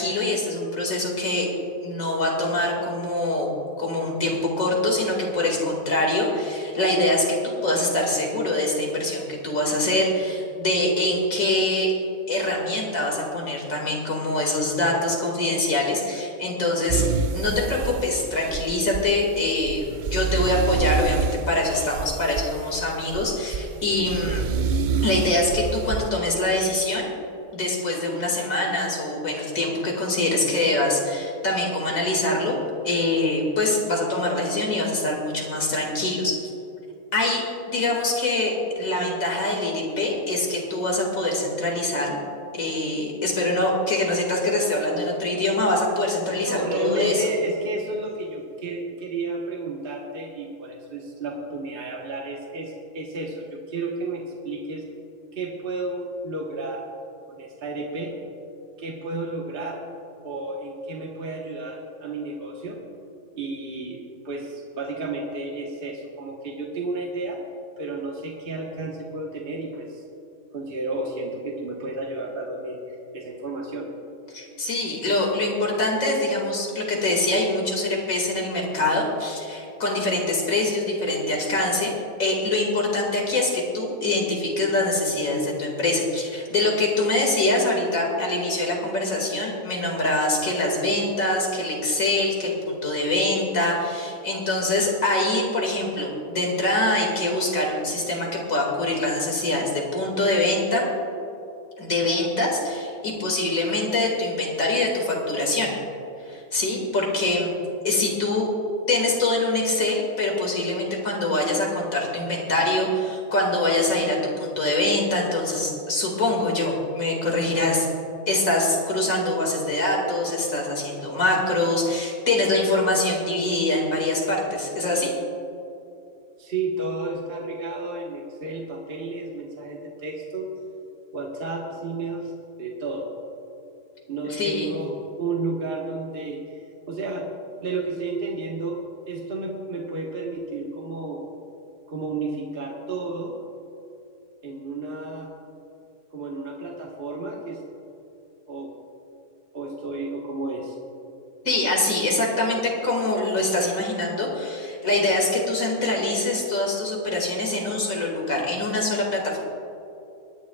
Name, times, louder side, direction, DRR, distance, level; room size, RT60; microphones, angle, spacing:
voice 1, 0.0-1.5 1.8-3.5 3.8-11.9 12.3-17.0 17.3-24.5 25.0-27.1 27.5-32.6 32.8-36.3 37.1-37.4 37.7-42.2 42.5-47.3 74.3-81.9 82.2-100.8 101.8-105.7 106.2-107.5 107.8-108.5 108.9-117.9 118.3-125.1 134.3-134.7 151.4-159.4, left 2 dB, 75° left, -1 dB, 2.6 m, -24 dB
sound 1, 16.9-26.1, right 5 dB, 90° right, 0.4 m, -27 dB
voice 2, 46.4-54.8 55.3-56.8 57.3-58.1 58.8-59.8 60.2-62.8 63.3-67.4 67.8-70.0 70.5-73.9 126.4-130.5 131.1-132.3 132.6-133.1 134.1-134.9 135.2-137.3 137.6-138.8 139.1-141.2 141.9-143.3 144.4-145.3 146.1-147.6 148.5-148.7 149.5-150.8, right 3 dB, 45° right, -1 dB, 1.4 m, -32 dB
23.5 x 10.5 x 2.4 m, 2.7 s
omnidirectional pair, 1.4 m